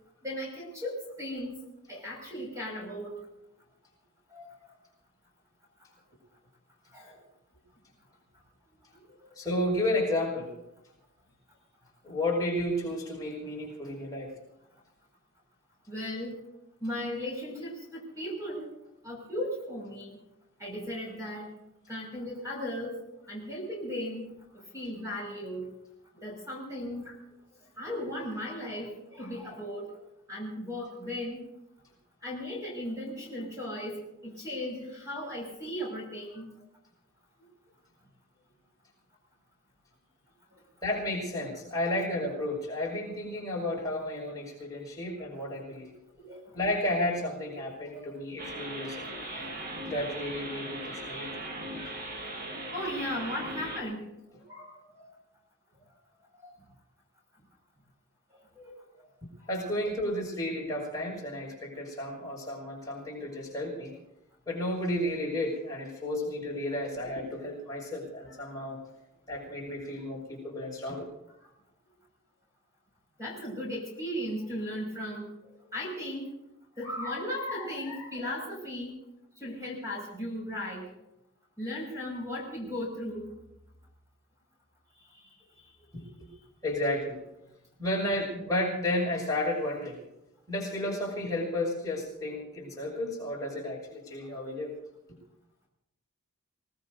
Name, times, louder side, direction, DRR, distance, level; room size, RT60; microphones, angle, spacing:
voice 1, 0.2-1.5 1.9-3.2 4.3-4.5 6.9-7.2 9.2-9.3 15.9-16.3 16.8-18.7 19.0-20.2 20.6-21.5 21.9-23.0 23.3-24.2 24.7-25.7 26.2-27.2 27.8-29.9 30.3-31.4 32.2-36.5 46.3-46.4 47.5-48.2 49.0-49.5 51.8-51.9 52.7-54.1 54.5-55.1 56.4-56.5 58.6-58.8 67.3-67.5 68.3-68.4 73.2-75.3 75.7-76.3 76.8-78.9 79.4-80.9 81.6-83.3, left 1 dB, 15° right, -2 dB, 6.0 m, -36 dB
voice 2, 9.3-10.5 12.0-14.3 40.8-45.9 46.2-49.1 49.9-51.3 59.5-63.9 64.5-68.8 69.3-71.0 85.9-86.0 86.6-87.2 87.8-90.0 90.5-94.7, left 1 dB, 15° left, -4 dB, 6.1 m, -32 dB
sound 1, 48.4-53.8, right 1 dB, 40° right, 1.8 m, -39 dB
28.0 x 18.5 x 2.7 m, 0.89 s
head